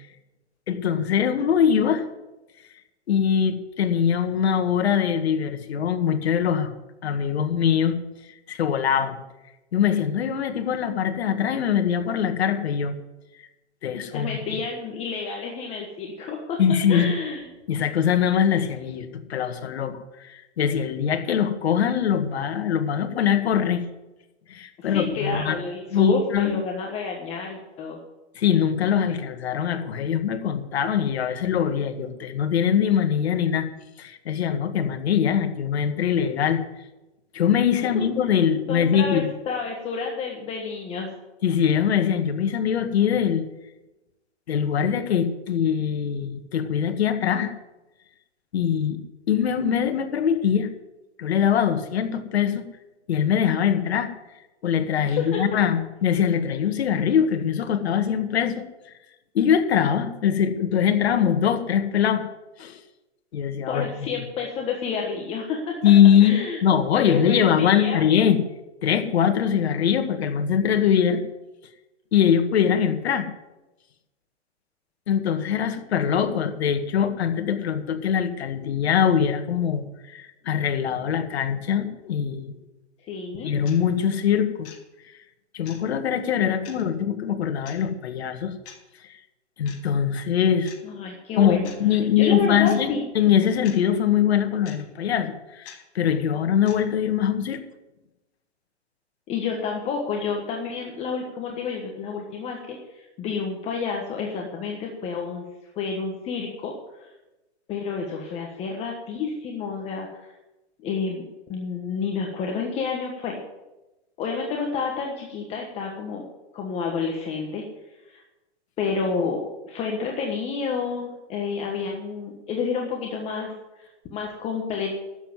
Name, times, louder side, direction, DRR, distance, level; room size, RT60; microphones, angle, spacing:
voice 1, 0.7-2.0 3.1-6.7 7.0-8.0 8.5-9.2 9.7-13.0 13.8-14.4 16.6-17.1 17.7-23.8 24.5-25.6 25.9-26.6 28.3-33.7 34.0-36.6 37.3-39.3 41.4-43.5 44.5-47.5 48.5-49.0 49.3-50.7 51.2-52.6 53.1-54.1 54.6-58.6 59.3-62.2 62.6-62.8 63.3-64.2 65.8-68.4 68.8-71.2 72.1-73.3 75.1-82.5 83.4-84.7 85.5-88.5 89.0-89.2 89.6-90.7 91.4-97.6, left 8 dB, 65° left, 7 dB, 1.8 m, -22 dB
voice 2, 14.1-16.6 16.9-17.5 24.8-28.0 37.9-38.1 38.7-41.1 55.0-55.6 63.7-65.8 66.2-66.6 67.0-68.0 83.1-83.5 90.8-91.7 92.1-93.0 99.3-105.4 105.8-106.7 107.7-110.3 110.8-113.4 114.2-116.3 116.5-117.7 118.1-118.2 118.8-124.9, left 5 dB, 20° left, 0 dB, 1.4 m, -29 dB
sound 1, 83.6-83.8 84.6-84.8 85.6-85.8 86.6-86.8 87.6-87.8 88.6-88.8 89.6-89.8 90.6-90.8 91.6-91.8 92.6-92.8 93.6-93.8 94.6-94.8 95.6-95.8 96.6-96.8, left 7 dB, 35° left, 3.1 m, -44 dB
12.5 x 7.7 x 9.5 m, 1.0 s
hypercardioid pair, 160°, 35 cm